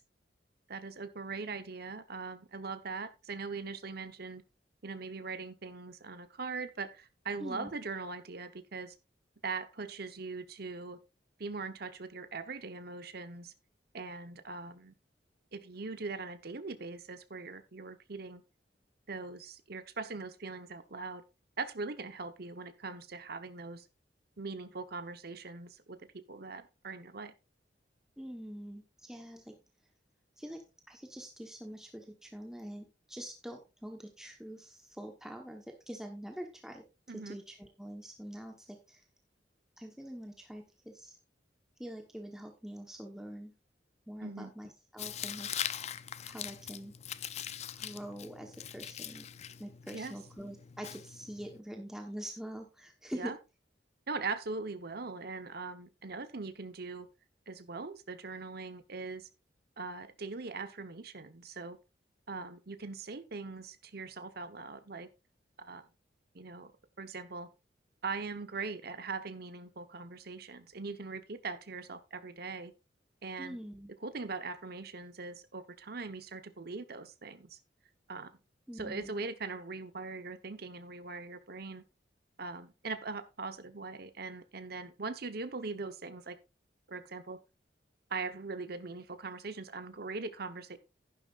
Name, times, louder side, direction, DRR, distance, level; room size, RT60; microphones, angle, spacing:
voice 1, 0.7-4.4 4.8-8.9 9.4-11.0 11.4-13.5 13.9-14.9 15.5-18.4 19.1-21.2 21.6-23.9 24.4-26.0 26.3-27.3 37.1-37.4 44.2-44.5 49.9-50.1 53.1-53.4 54.1-57.1 57.5-59.3 59.8-61.8 62.3-65.1 65.6-65.9 66.3-66.7 67.0-67.5 68.0-72.7 73.2-73.6 74.0-77.6 78.1-78.3 78.7-81.8 82.4-86.4 86.9-87.4 88.1-90.8, right 4 dB, 60° right, 9 dB, 1.0 m, -41 dB
voice 2, 7.4-7.7 28.2-29.6 30.4-30.6 30.9-36.8 37.1-39.0 39.8-41.2 41.8-43.5 44.1-45.5 46.2-46.9 47.7-49.3 49.6-53.3 73.4-73.9 78.7-79.2, equal, 5° right, 2 dB, 1.1 m, -45 dB
Tearing, 45.0-51.6, left 9 dB, 40° left, 0.5 m, -42 dB
11.0 x 10.5 x 2.4 m, 0.27 s
head